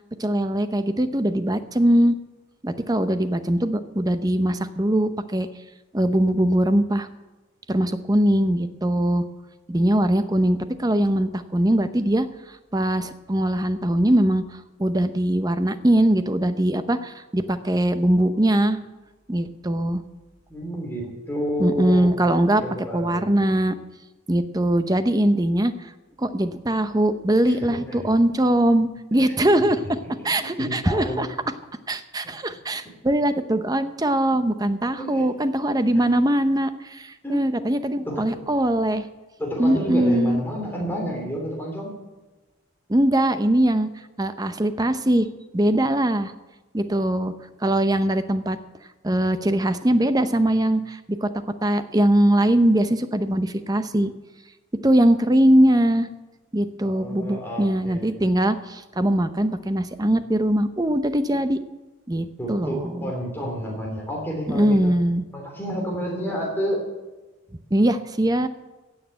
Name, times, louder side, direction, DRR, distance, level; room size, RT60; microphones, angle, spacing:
voice 1, 0.2-2.1 2.6-5.5 5.9-7.1 7.7-9.2 9.7-12.3 12.7-14.4 14.8-18.8 19.3-20.0 21.6-22.6 22.9-23.8 24.3-25.7 26.2-29.8 30.2-31.3 31.9-39.0 39.6-40.4 42.9-43.9 44.2-45.3 45.5-46.3 46.7-47.3 47.6-48.6 49.0-51.3 51.6-54.1 54.8-56.1 56.5-61.6 62.1-62.9 64.5-65.2 67.7-68.5, right 1 dB, 20° right, 10 dB, 0.7 m, -21 dB
voice 2, 20.5-22.3 22.6-23.3 27.5-28.1 29.2-29.9 30.4-31.3 35.0-35.3 35.9-36.0 37.2-37.5 38.0-38.3 39.4-42.0 56.8-58.3 62.4-65.0 65.3-66.8, equal, 10° left, -1 dB, 3.1 m, -30 dB
16.5 x 6.6 x 8.8 m, 1.1 s
head